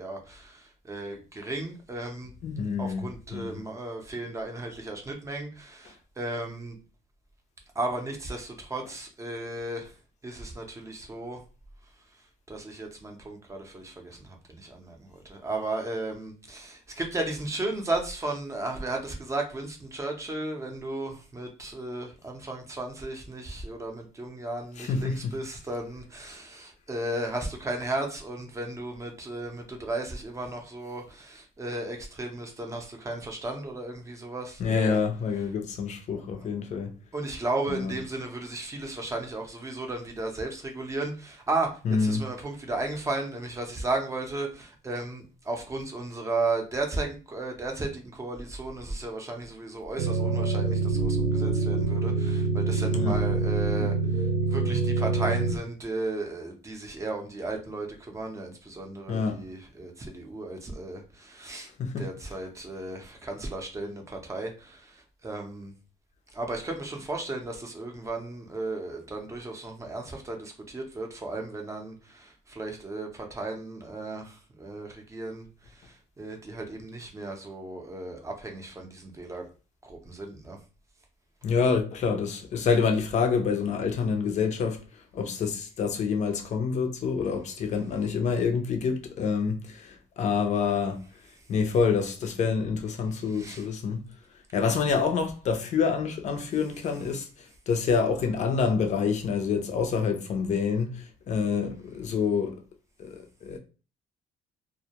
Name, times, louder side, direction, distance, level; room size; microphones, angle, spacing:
voice 1, 0.0-2.3 2.8-6.8 7.7-10.0 10.2-11.4 12.1-35.0 36.4-36.5 37.1-61.7 62.0-65.7 66.3-79.4 79.8-80.6 93.2-93.7, right 2 dB, 20° right, 0.6 m, -35 dB
voice 2, 2.4-3.6 24.8-25.3 34.6-36.9 37.7-37.9 41.8-42.2 52.9-53.2 59.1-59.4 61.8-62.1 81.4-84.8 85.1-91.0 91.5-94.0 94.5-102.6 103.0-103.6, left 5 dB, 45° left, 0.5 m, -27 dB
sound 1, 50.0-55.5, right 4 dB, 85° right, 0.5 m, -26 dB
2.1 x 2.1 x 2.8 m
cardioid pair, 110°, 17 cm